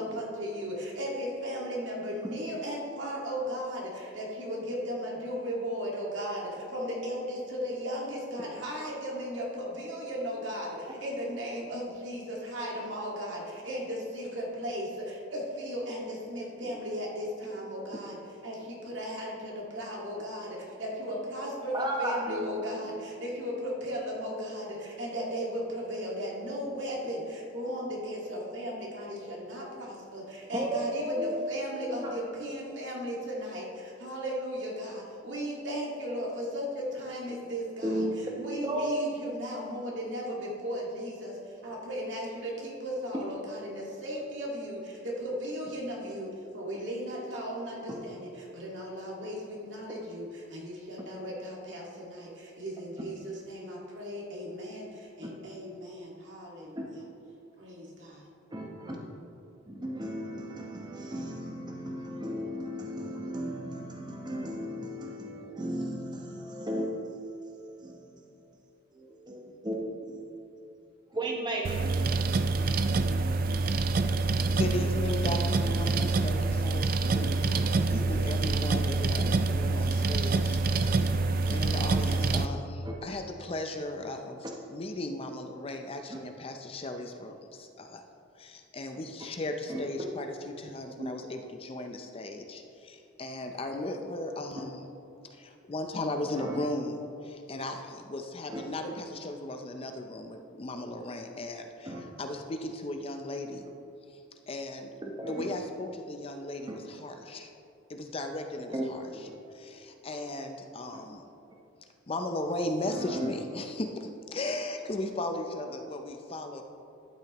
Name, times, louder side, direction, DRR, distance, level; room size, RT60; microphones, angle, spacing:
voice 1, 0.0-46.3 46.5-57.0 57.6-58.2, equal, 70° right, -3 dB, 1.9 m, -36 dB
voice 2, 21.7-23.0 30.5-31.5 32.0-32.1 37.8-38.2 38.6-38.9 58.5-59.0 59.7-68.1 68.9-70.2 71.1-71.8 73.2-73.5 74.5-74.6 75.6-76.0 79.2-79.3 82.8-82.9 86.1-86.2 89.7-89.8 91.0-91.1 96.4-96.6 98.5-98.6 101.8-102.0 105.0-105.5 106.6-106.8 108.7-108.8 109.1-109.4 110.9-111.0 112.9-113.3, right 1 dB, 20° right, -1 dB, 0.9 m, -35 dB
sound 1, 71.6-82.5, right 3 dB, 45° right, 0.4 m, -26 dB
voice 3, 74.6-88.0 88.3-94.9 95.3-103.7 104.1-104.9 105.2-107.5 107.9-109.3 109.5-111.2 112.1-116.6, left 1 dB, 30° left, 5 dB, 0.5 m, -37 dB
12.0 x 8.7 x 3.0 m, 2.7 s
head